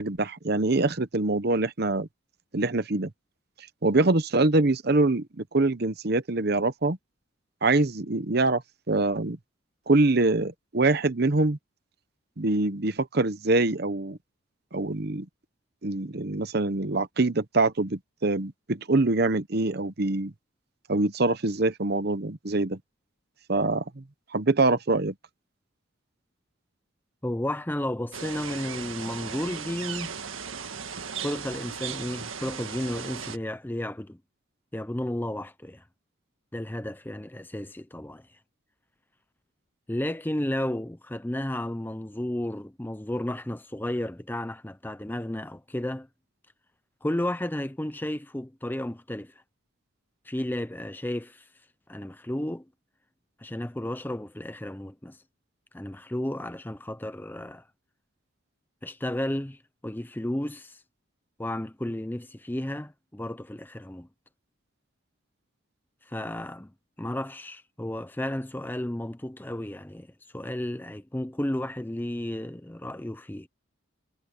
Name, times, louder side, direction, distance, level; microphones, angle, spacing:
voice 1, 0.0-2.1 2.5-3.1 3.8-7.0 7.6-8.6 8.9-9.4 9.9-11.6 12.4-14.2 14.7-15.3 15.8-20.3 20.9-22.8 23.5-24.0 24.3-25.1, right 2 dB, 50° right, 0.9 m, -24 dB
voice 2, 27.2-30.1 31.2-34.2 34.7-35.8 36.5-38.2 39.9-46.1 47.0-49.3 50.3-51.4 51.9-52.6 53.4-55.2 55.7-57.6 58.8-59.6 59.8-60.8 61.4-64.1 66.1-66.7 67.0-70.1 70.3-73.5, left 1 dB, 10° left, 0.6 m, -33 dB
sound 1, 28.1-33.4, right 7 dB, 75° right, 1.7 m, -37 dB
head